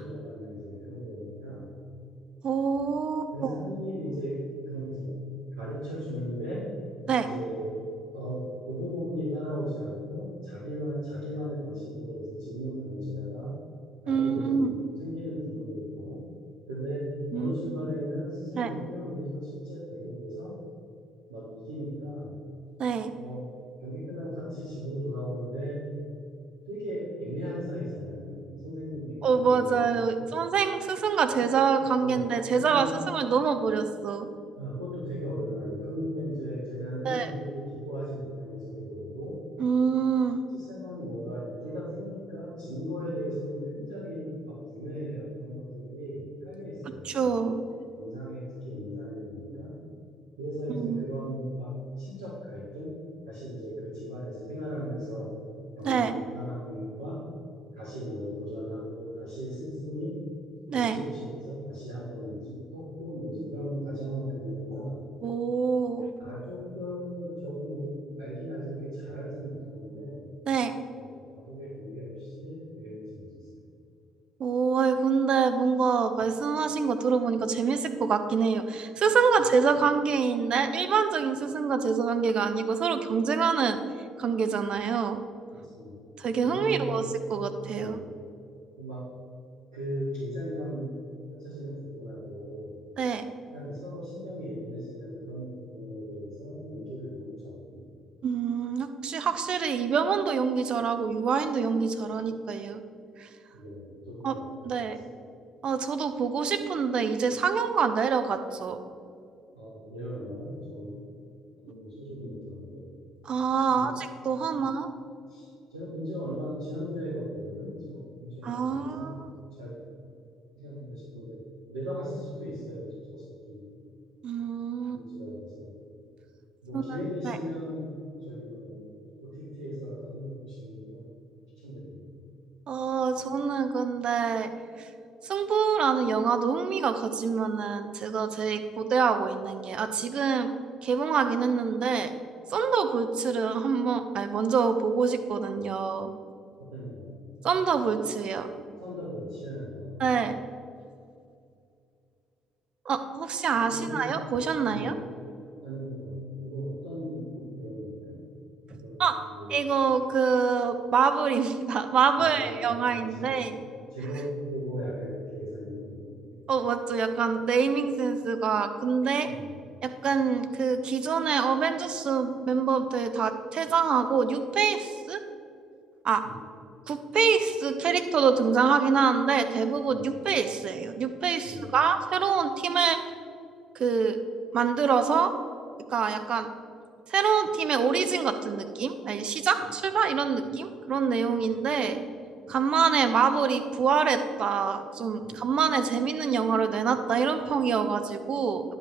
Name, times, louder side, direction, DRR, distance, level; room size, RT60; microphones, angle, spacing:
voice 1, 0.0-1.7 3.3-5.1 5.6-6.7 7.2-7.8 8.1-13.6 14.0-16.2 16.7-20.6 21.3-22.3 23.1-25.9 26.6-30.4 32.0-32.9 34.6-39.4 40.5-47.4 48.0-49.9 50.4-53.0 53.3-55.3 55.8-57.2 57.7-60.2 60.7-65.0 66.2-70.3 70.9-73.5 85.5-87.0 87.6-88.0 88.8-89.1 89.7-90.9 91.3-92.8 93.5-97.9 103.5-105.0 109.5-111.1 111.6-112.9 113.7-114.0 114.4-114.7 115.3-119.2 119.6-119.9 120.6-121.4 121.7-123.6 124.9-125.7 126.6-128.9 129.2-131.0 131.6-132.1 146.6-147.2 148.8-150.1 153.5-154.1 154.6-155.1 155.6-158.2 158.8-159.7 162.2-163.4 163.9-166.4 169.3-169.6 176.2-176.3 179.9-180.0 181.4-181.8 195.2-195.4, equal, 80° right, -6 dB, 1.5 m, -37 dB
voice 2, 2.4-3.5 7.1-7.3 14.1-14.7 17.3-17.5 18.6-18.7 22.8-23.1 29.2-34.3 37.0-37.3 39.6-40.4 47.1-47.6 50.9-51.0 55.8-56.1 60.7-61.0 65.2-66.1 70.5-70.7 74.4-83.8 84.2-85.2 86.2-88.0 93.0-93.2 98.2-102.8 103.2-103.3 104.2-104.3 104.6-105.0 105.6-108.8 113.2-114.9 118.4-119.3 124.2-125.0 126.7-126.8 127.2-127.4 132.7-134.5 134.8-134.9 135.2-140.5 140.8-142.1 142.5-146.1 147.4-148.5 150.0-150.3 152.9-154.9 158.7-159.2 159.5-163.6 166.5-169.3 169.8-175.2 176.0-176.2 176.9-183.0 183.7-184.2 184.5-185.3 185.9-186.5 187.1-192.0 192.5-198.6, right 6 dB, 50° right, 8 dB, 0.7 m, -26 dB
10.0 x 5.5 x 6.4 m, 2.4 s
figure-of-eight pair, 45°, 2 cm